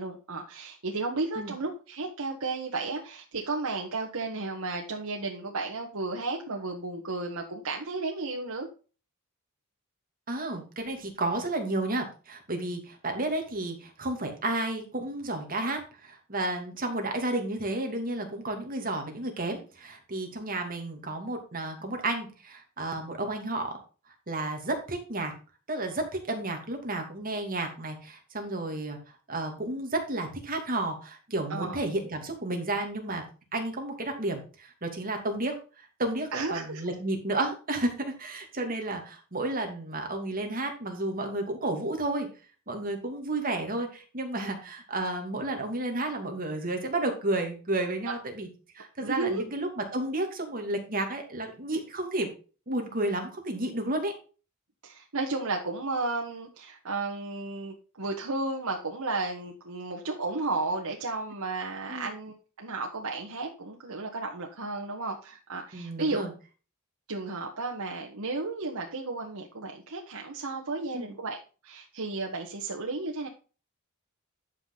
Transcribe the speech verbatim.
Luôn, ờ, vậy thì hông biết á, Ừm. trong lúc hát karaoke như vậy á, thì có màn karaoke nào mà trong gia đình của bạn á, vừa hát mà vừa buồn cười mà cũng cảm thấy đáng yêu nữa? Ờ, cái này thì có rất là nhiều nha. Bởi vì bạn biết đấy, thì không phải ai cũng giỏi ca hát, và trong một đại gia đình như thế thì đương nhiên là cũng có những người giỏi và những người kém. Thì trong nhà mình có một, ờ, có một anh, ờ, một ông anh họ là rất thích nhạc, tức là rất thích âm nhạc, lúc nào cũng nghe nhạc này, xong rồi, ờ, ờ, cũng rất là thích hát hò, kiểu, muốn Ờ. thể hiện cảm xúc của mình ra. Nhưng mà anh ấy có một cái đặc điểm đó chính là tông điếc, tông điếc lại còn lệch nhịp nữa. Cho nên là mỗi lần mà ông ấy lên hát, mặc dù mọi người cũng cổ vũ thôi, mọi người cũng vui vẻ thôi, nhưng mà, ờ, mỗi lần ông ấy lên hát là mọi người ở dưới sẽ bắt đầu cười, cười với nhau. Tại vì thật ra là những cái lúc mà tông điếc xong rồi lệch nhạc ấy, là nhịn không thể buồn cười lắm, không thể nhịn được luôn ấy. Nói chung là cũng, ơ, ờ, vừa thương mà cũng là, ừm, một chút ủng hộ để cho mà Ừm. anh anh họ của bạn hát cũng, kiểu là, có động lực hơn, đúng hông? Ờ, Ừm, ví đúng dụ rồi. trường hợp á, mà nếu như mà cái gu âm nhạc của bạn khác hẳn so với gia đình Ừm. của bạn, thì, ờ, bạn sẽ xử lý như thế nào?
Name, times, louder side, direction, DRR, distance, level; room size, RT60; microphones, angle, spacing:
voice 1, 0.0-8.7 31.5-31.8 36.3-36.8 49.0-49.4 54.8-66.3 67.1-71.4 71.6-73.3, right 3 dB, 75° right, 0 dB, 1.5 m, -33 dB
voice 2, 10.3-23.8 24.3-25.3 25.7-29.0 29.3-33.2 33.5-42.3 42.7-48.5 48.7-52.3 52.7-54.1 61.9-62.1 65.7-66.3 70.9-71.1, right 2 dB, 40° right, 4 dB, 2.5 m, -32 dB
10.5 x 6.1 x 4.0 m, 0.35 s
head